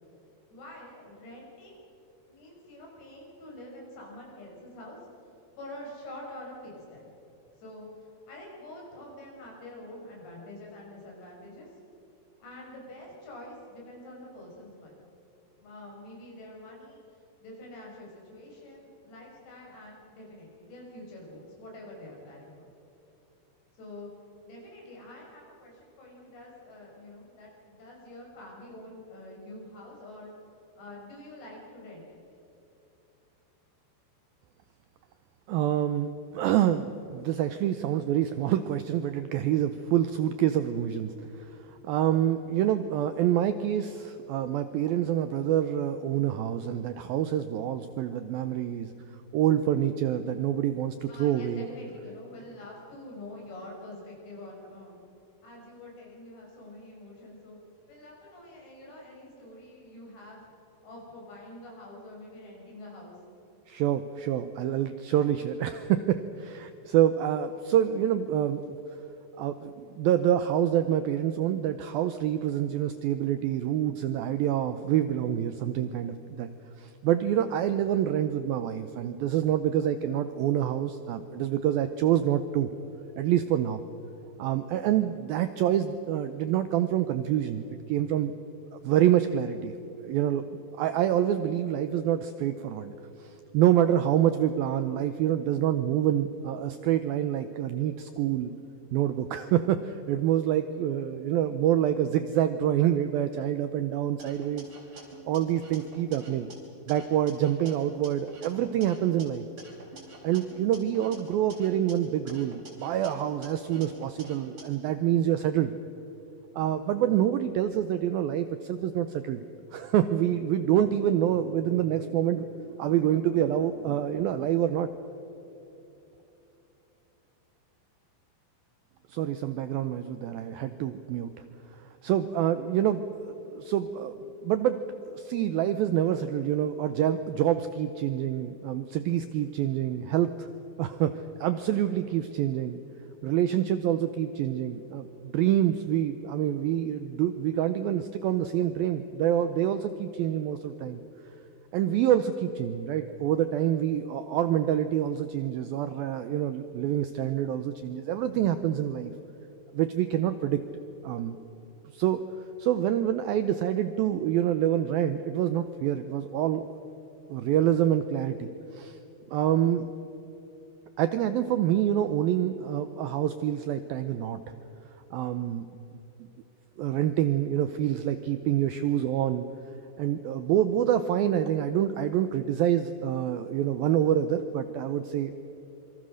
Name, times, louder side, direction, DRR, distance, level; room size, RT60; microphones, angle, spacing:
voice 1, 0.5-1.8 2.3-5.0 5.6-7.1 7.6-11.7 12.4-15.1 15.6-22.5 23.7-24.1 24.4-30.3 30.8-32.2 51.1-55.0 55.4-57.6 57.9-60.4 60.8-63.2, left 1 dB, 70° left, -2 dB, 8.0 m, -46 dB
voice 2, 35.5-48.9 49.3-51.7 63.7-68.8 69.4-76.5 76.8-82.7 83.2-83.8 84.4-88.3 88.8-89.7 90.0-90.4 90.8-92.9 93.2-98.5 98.9-104.7 105.3-106.5 106.9-109.5 110.2-115.7 116.6-119.4 119.7-124.9 129.1-131.3 131.7-133.1 133.5-140.5 140.8-142.8 143.2-151.0 151.7-159.1 159.7-160.6 161.0-161.4 161.9-162.2 162.6-166.6 167.3-169.0 169.3-170.0 171.0-174.4 175.1-175.7 176.2-176.3 176.8-179.4 180.0-185.3, right 11 dB, 80° right, 10 dB, 2.1 m, -27 dB
sound 1, 104.2-106.5 106.9-109.2 109.6-111.9 112.3-114.6, right 3 dB, 30° right, 4.5 m, -48 dB
26.5 x 24.0 x 6.4 m, 3.0 s
omnidirectional pair, 5.1 m